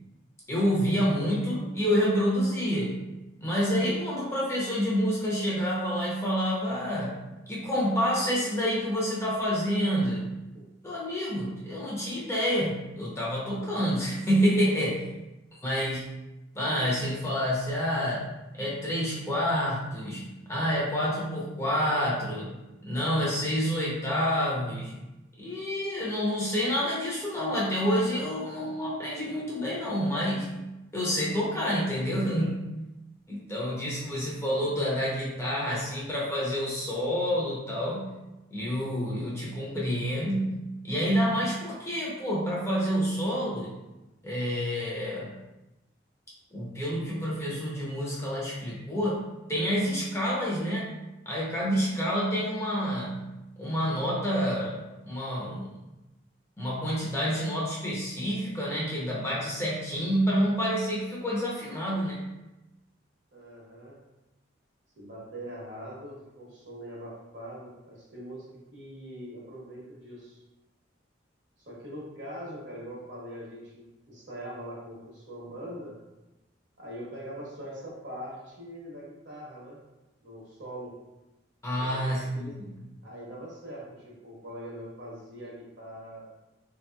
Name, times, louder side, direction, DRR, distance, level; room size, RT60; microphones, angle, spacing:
voice 1, 0.5-3.0 3.4-7.2 7.5-10.3 10.8-15.1 15.6-16.1 16.5-25.0 25.4-30.6 30.9-32.6 33.3-38.1 38.5-40.6 40.8-43.7 44.2-45.3 46.5-50.9 51.3-53.3 53.6-55.7 56.6-62.2 81.6-82.7, equal, 15° left, -6 dB, 0.6 m, -28 dB
voice 2, 63.3-64.0 65.0-68.4 68.7-70.4 71.6-75.9 76.8-79.8 80.2-80.9 81.7-82.6 83.0-86.3, equal, 65° right, -5 dB, 1.1 m, -42 dB
3.1 x 2.8 x 2.2 m, 1.0 s
head